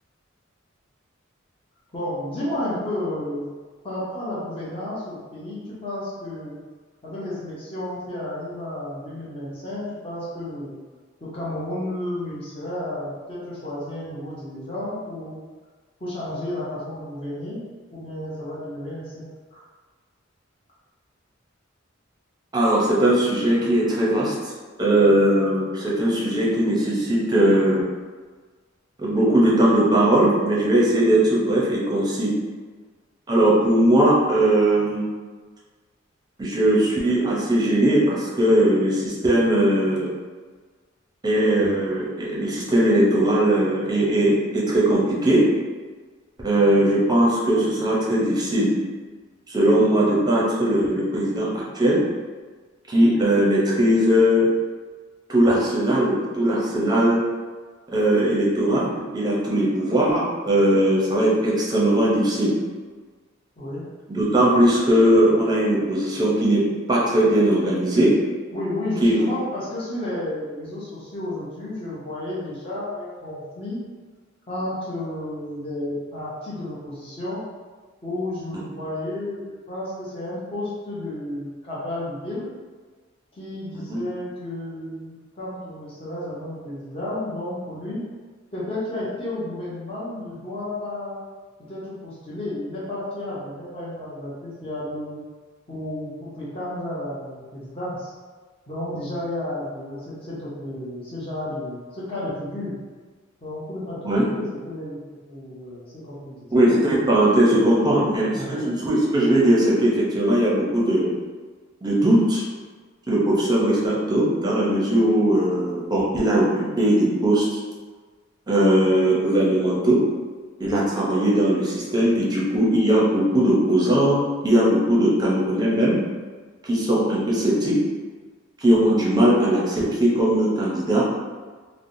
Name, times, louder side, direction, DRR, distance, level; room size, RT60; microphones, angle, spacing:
voice 1, 1.9-3.4 3.8-6.6 7.0-10.8 11.2-15.3 16.0-17.6 17.9-19.2 19.5-19.6 63.6-63.8 68.5-73.8 74.5-77.4 78.0-82.5 83.4-88.1 88.5-91.2 91.7-95.2 95.7-98.1 98.7-102.7 103.4-105.0 105.3-106.6 107.4-107.6 107.8-108.7, left 1 dB, 30° left, -9 dB, 0.7 m, -32 dB
voice 2, 22.5-24.5 24.8-27.8 29.0-32.3 33.3-35.0 36.4-40.1 41.2-45.4 46.4-48.7 49.5-52.0 52.9-54.5 55.3-57.2 57.9-58.8 59.1-62.5 64.1-66.6 66.9-68.2 69.0-69.1 83.7-84.0 104.0-104.3 106.5-111.1 111.8-112.4 113.1-116.5 116.8-117.6 118.5-120.0 120.6-126.0 126.6-127.8 128.6-131.0, right 1 dB, 20° right, -5 dB, 0.6 m, -19 dB
3.2 x 2.0 x 2.6 m, 1.4 s
head